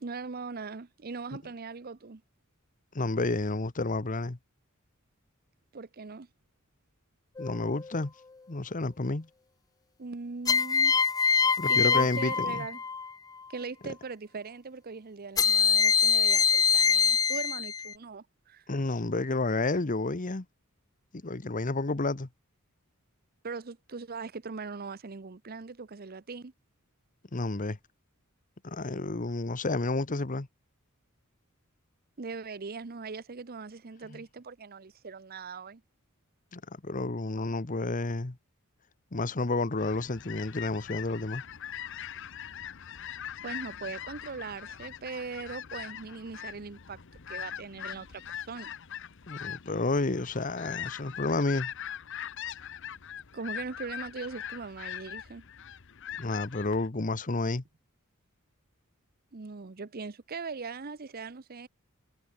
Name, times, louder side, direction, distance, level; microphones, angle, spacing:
voice 1, 0.0-2.2 5.7-6.3 10.0-10.9 11.7-12.8 13.5-18.6 23.4-26.5 32.2-35.8 43.4-48.7 53.3-55.4 59.3-61.7, right 4 dB, 45° right, 0.8 m, -40 dB
voice 2, 2.9-4.4 7.4-8.1 8.5-9.3 11.6-12.7 18.7-20.4 21.1-22.3 27.3-27.8 28.6-30.5 34.1-34.2 36.5-38.4 39.1-41.4 49.3-51.7 56.2-57.6, left 2 dB, 40° left, 1.0 m, -30 dB
sound 1, 7.4-7.9 10.5-13.1 15.4-17.9, left 6 dB, 15° left, 0.3 m, -24 dB
sound 2, 39.8-56.9, left 10 dB, 60° left, 0.9 m, -42 dB
head